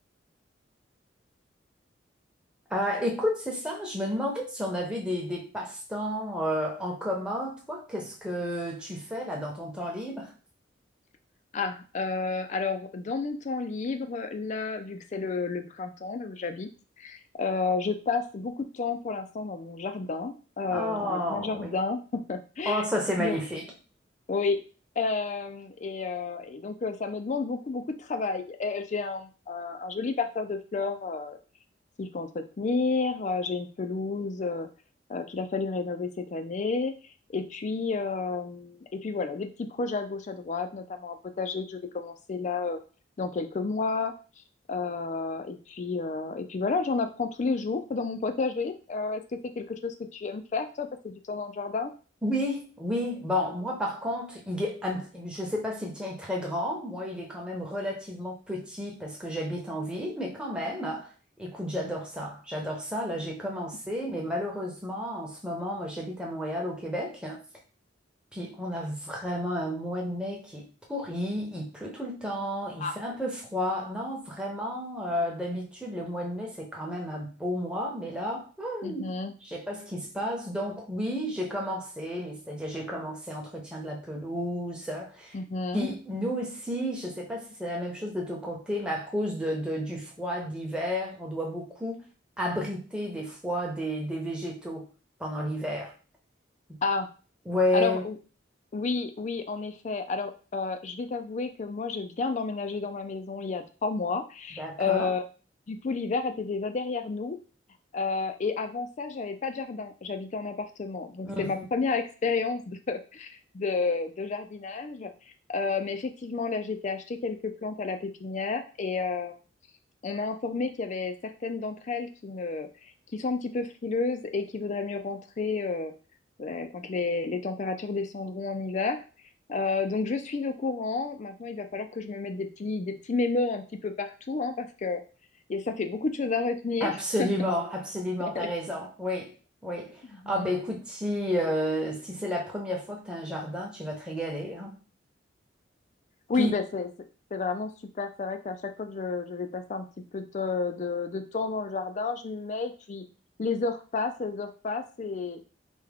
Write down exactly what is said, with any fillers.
Ah, écoute, c'est ça. Je me demandais si on avait des, des passe-temps euh, en commun. Toi, qu'est-ce que tu fais là dans ton temps libre? Ah, euh, alors dans mon temps libre, là, vu que c'est le, le printemps, là où j'habite, euh, je passe beaucoup de temps pour l'instant dans mon jardin. Euh, j'ai un grand Oh, oui. jardin. Oh, ça, c'est Donc, magnifique. oui. Euh, et, euh, et donc, euh, ça me demande beaucoup, beaucoup de travail. Euh, j'ai un, un- un joli parterre de fleurs euh, qu'il faut entretenir. Euh, j'ai une pelouse euh, euh, qu'il a fallu rénover cette année. Et puis, euh, et puis voilà, des petits projets à gauche, à droite, notamment un potager que je vais commencer là euh, dans quelques mois. Euh, et puis, euh, et puis voilà, j'en apprends tous les jours dans mon potager. Euh, est-ce que c'est quelque chose que tu aimes faire, toi, passer du temps dans le jardin? Oui, oui. Bon, moi, par contre, il est, un- je ne sais pas si le tien est très grand. Moi, il est quand même relativement petit parce que j'habite en ville, mais quand même. Écoute, j'adore ça. J'adore ça. Là, j'ai commencé, mais malheureusement, en ce moment, moi, j'habite à Montréal, au Québec. Puis on a vraiment un mois de mai qui est pourri, il pleut tout le temps, il fait un peu froid. Non, vraiment, euh, d'habitude, le mois de mai, c'est quand même un beau mois, mais là, Mhm. je sais pas ce qui se passe. Donc oui, j'ai commencé, mais c'est-à-dire j'ai commencé entretien de la pelouse. Puis Mhm. nous aussi, je sais pas si c'est la même chose de ton côté, mais à cause de, de- du froid d'hiver, on doit beaucoup abriter des fois des, des végétaux pendant l'hiver. Ah, alors Ouais. ou- oui, oui, en effet. Alors, euh, je vais t'avouer que moi, je viens d'emménager dans ma maison il y a trois mois. D'accord. Euh, du coup, l'hiver était déjà derrière nous. Euh, et avant ça, j'avais pas de jardin. J'habitais en appartement. Donc, c'est ma Mhm. première expérience de, de, de jardinage. Euh, mais effectivement, là, j'ai été acheter quelques plantes à la pépinière et, euh, on m'a informé qu'il y avait certaines d'entre elles qui, ne, qui sont un petit peu frileuses et qui vaudrait mieux rentrer euh, euh, quand les, les températures descendront en hiver. Euh, donc je suis au courant. Maintenant, il va falloir que je me mette des petits, des petits mémos un petit peu partout hein, parce que et ça fait beaucoup de choses à retenir. Absolument, absolument, t'as raison. Oui, oui. Ah ben écoute, si, euh, si c'est la première fois que tu as un jardin, tu vas te régaler, hein. Oui, ben Puis, c'est c'est- c'est vraiment super. C'est vrai qu'à chaque fois que je, je vais passer un petit peu de, de, de temps dans le jardin, je m'y mets, et puis les heures passent, les heures passent,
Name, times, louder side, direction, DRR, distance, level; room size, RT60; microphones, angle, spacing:
voice 1, 2.7-10.3 20.7-21.7 22.7-23.6 52.2-61.1 61.4-67.4 68.3-79.1 79.4-85.4 85.7-92.0 92.4-94.8 95.2-95.9 97.5-98.0 104.6-105.1 111.2-111.5 136.8-139.3 139.6-140.0 140.3-144.8 146.4-146.5, equal, 5° right, -2 dB, 0.8 m, -32 dB
voice 2, 11.5-16.7 17.0-22.8 23.2-23.4 24.3-24.6 25.0-31.4 32.0-34.7 35.1-36.9 37.3-42.8 43.2-44.1 44.7-49.2 49.6-51.9 72.8-73.0 78.8-79.3 85.3-85.9 96.8-97.1 97.7-98.2 98.7-105.2 105.7-107.4 107.9-115.1 115.5-119.4 120.0-125.9 126.4-129.0 129.5-135.0 135.5-137.3 138.2-138.5 140.1-140.5 146.3-146.9 147.3-147.7 148.0-149.9 150.1-153.0 153.4-155.4, left 4 dB, 40° left, 8 dB, 0.4 m, -31 dB
3.4 x 2.2 x 3.5 m, 0.35 s
head